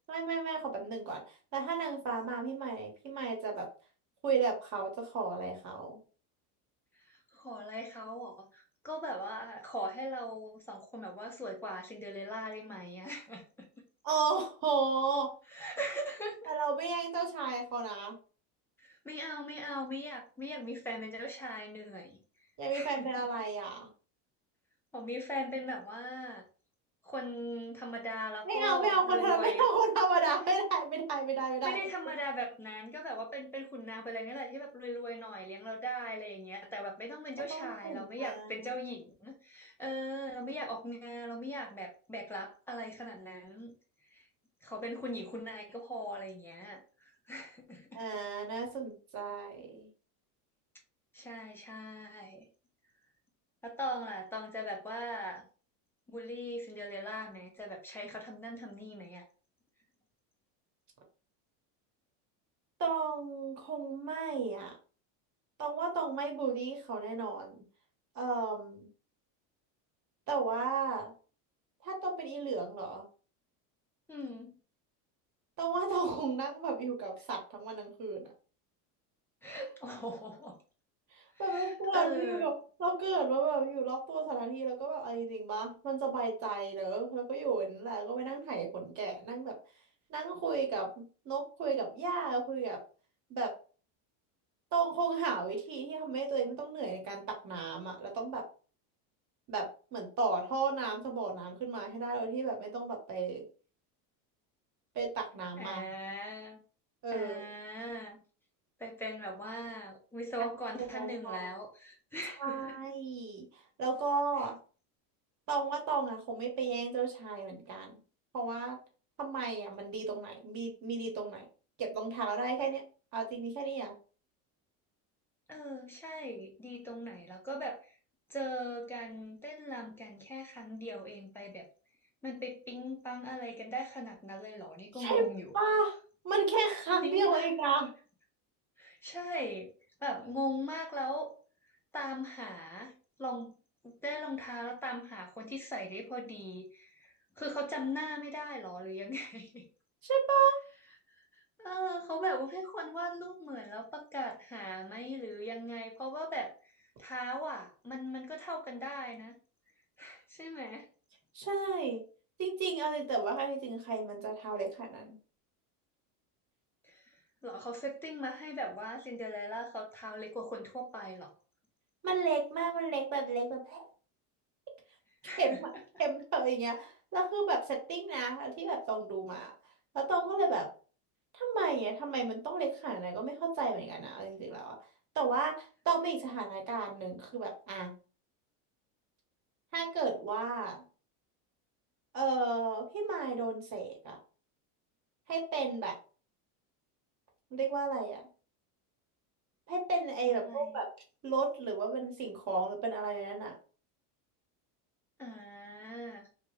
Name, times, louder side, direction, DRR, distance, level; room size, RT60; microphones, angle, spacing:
voice 1, 0.1-3.7 4.2-6.0 14.0-15.3 16.5-18.1 22.6-23.9 28.4-31.8 37.5-38.7 47.9-49.9 62.8-64.7 65.6-67.6 68.1-68.9 70.3-71.1 71.8-73.0 75.6-78.3 81.4-82.5 82.8-89.6 90.1-92.8 93.3-93.5 94.7-98.4 99.5-103.4 104.9-105.9 107.0-107.4 110.9-111.5 112.4-113.5 113.8-114.6 115.5-118.0 118.3-118.8 119.2-121.4 121.8-122.8 123.1-123.9 134.9-135.3 135.5-136.0 136.2-137.9 150.0-150.6 161.3-162.0 162.4-165.2 172.0-173.9 175.4-175.7 176.0-179.5 179.9-180.7 181.3-184.8 185.1-187.9 189.7-190.8 192.1-194.2 195.3-195.9 197.5-198.2 199.7-200.9 201.2-203.6, right 4 dB, 40° right, 2 dB, 1.1 m, -33 dB
voice 2, 7.1-13.7 15.5-16.5 18.8-22.2 22.7-23.1 24.9-26.4 27.0-29.6 31.6-43.8 44.1-44.3 44.6-48.0 51.1-52.5 53.6-55.4 56.1-59.3 74.1-74.5 79.4-80.6 81.5-82.5 105.6-106.6 107.1-108.2 108.8-112.7 114.4-114.5 125.5-128.0 128.3-131.6 132.2-135.5 137.0-137.5 138.8-139.7 140.0-141.3 141.9-142.9 143.2-143.5 144.0-149.6 151.1-151.3 151.6-159.4 160.0-160.9 166.8-167.1 167.4-171.3 175.2-175.6 200.3-200.8 205.2-206.3, equal, 5° left, 0 dB, 0.5 m, -40 dB
2.7 x 2.4 x 3.1 m, 0.38 s
supercardioid pair, 130°, 46 cm